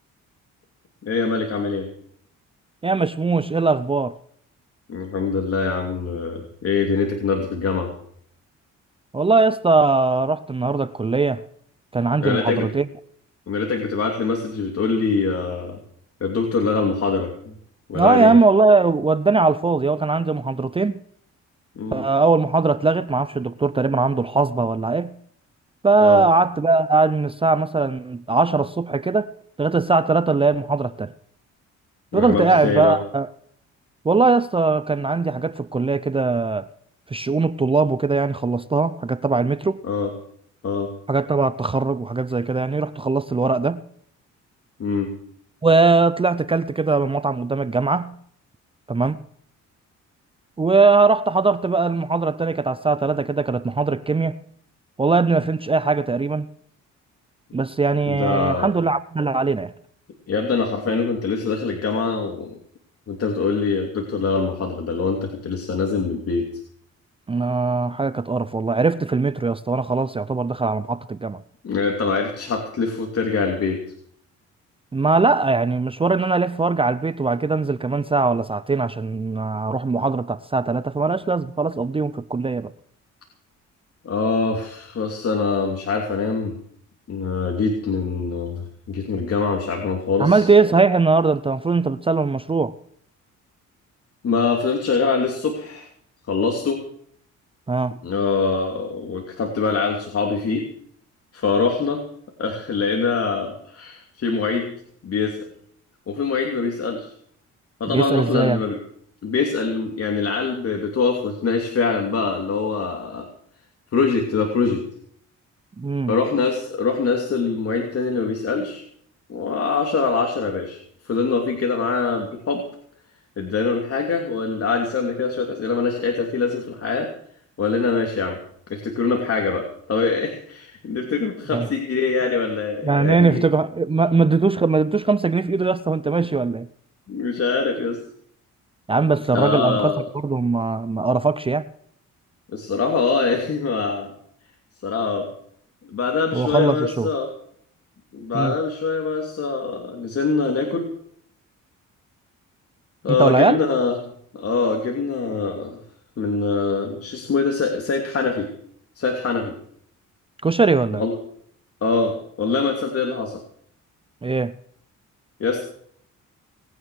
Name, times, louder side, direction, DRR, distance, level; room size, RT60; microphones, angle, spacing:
voice 1, 1.0-1.9 4.9-7.9 12.2-12.7 13.5-15.8 16.2-17.5 17.9-18.4 21.8-22.0 26.0-26.2 32.1-33.0 39.8-40.1 40.6-40.9 44.8-45.1 58.1-58.7 60.3-62.5 63.1-66.4 71.6-73.8 84.0-86.5 87.1-90.5 94.2-95.9 96.3-96.8 98.0-100.6 101.3-102.0 102.4-104.7 105.0-105.4 106.1-107.1 107.8-108.8 109.2-113.3 113.9-114.8 116.1-118.8 119.3-120.8 121.0-122.6 123.4-127.1 127.6-128.4 128.7-133.4 137.1-138.0 139.3-140.0 142.5-144.1 144.8-145.3 145.8-147.3 148.1-150.9 153.0-154.0 154.3-155.8 156.2-158.5 159.0-159.5 161.0-161.1 161.8-163.4 165.4-165.6, left 4 dB, 50° left, 3 dB, 2.9 m, -23 dB
voice 2, 2.8-4.1 9.1-11.4 11.9-12.9 17.9-21.0 21.9-25.1 25.8-29.3 29.6-31.1 32.1-33.3 34.0-36.6 37.1-39.8 41.1-43.8 45.6-48.1 48.9-49.2 50.6-54.3 55.0-56.5 57.5-59.7 67.3-71.4 74.9-82.7 90.2-92.7 97.7-98.0 107.9-108.6 115.8-116.1 131.5-131.7 132.8-136.7 138.9-139.9 140.2-141.7 146.3-147.1 148.3-148.5 153.1-153.6 160.4-161.0 164.2-164.5, right 4 dB, 20° right, 15 dB, 0.6 m, -20 dB
19.5 x 9.6 x 6.3 m, 0.63 s
cardioid pair, 90°, 30 cm